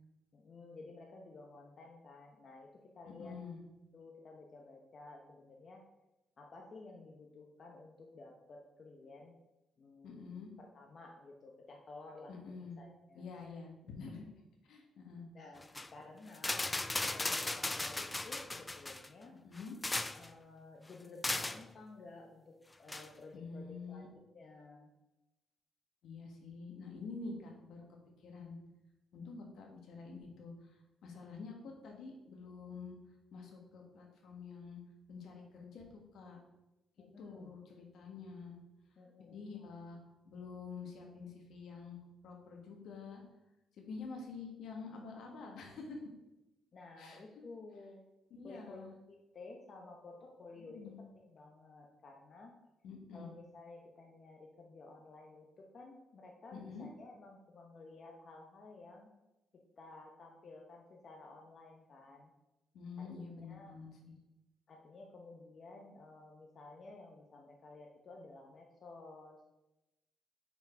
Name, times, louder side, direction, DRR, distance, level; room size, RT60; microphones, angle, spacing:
voice 1, 0.3-3.4 3.9-5.8 6.4-9.4 9.8-13.5 15.3-19.3 20.1-24.9 37.0-37.5 39.0-39.5 46.7-48.0 48.4-52.5 53.1-59.1 59.8-62.3 63.0-63.1 63.4-63.8 64.7-69.4, left 3 dB, 45° left, 0 dB, 0.8 m, -54 dB
voice 2, 3.2-3.6 10.0-10.5 12.3-12.8 13.1-14.3 14.7-15.3 19.3-19.7 23.3-24.1 26.0-27.8 28.2-28.6 29.1-33.0 33.3-34.8 35.1-36.4 37.2-38.5 39.2-40.0 40.2-42.0 42.2-43.2 43.7-46.0 47.0-47.2 48.3-48.9 50.6-51.0 52.8-53.3 56.5-56.9 62.7-64.1, left 4 dB, 75° left, 1 dB, 1.5 m, -47 dB
sound 1, 15.6-15.9 16.3-19.1 19.6-20.3 21.2-21.6 22.9-23.1, left 2 dB, 15° left, 0.3 m, -36 dB
5.8 x 4.4 x 4.4 m, 0.96 s
cardioid pair, 90°, 0 cm